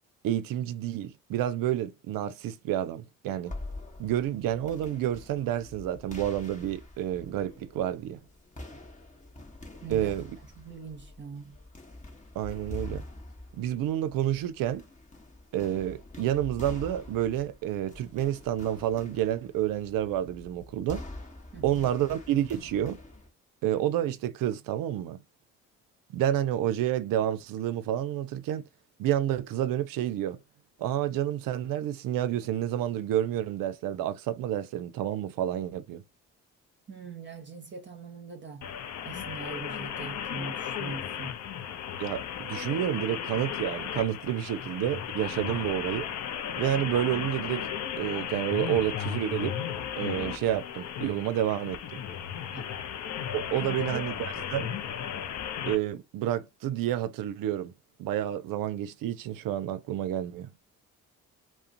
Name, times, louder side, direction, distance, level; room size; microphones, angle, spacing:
voice 1, 0.2-3.5 4.0-8.2 9.9-10.3 12.4-13.0 13.5-14.9 15.5-21.0 21.6-23.0 23.6-25.2 26.1-28.6 29.0-30.4 30.8-36.0 42.0-46.1 46.6-47.7 48.0-49.6 50.0-52.0 53.3-54.1 54.5-54.7 55.7-57.7 58.0-60.5, right 11 dB, 55° right, 0.5 m, -29 dB
sound 1, 3.5-23.3, left 2 dB, 20° left, 0.9 m, -45 dB
voice 2, 9.8-10.1 10.6-11.6 21.5-21.9 36.9-38.7 39.0-41.3 45.5-45.6 52.5-52.7 53.6-54.1, right 4 dB, 30° right, 0.8 m, -42 dB
sound 2, 38.6-55.7, left 9 dB, 45° left, 0.6 m, -35 dB
2.4 x 2.1 x 2.5 m
hypercardioid pair, 45°, 41 cm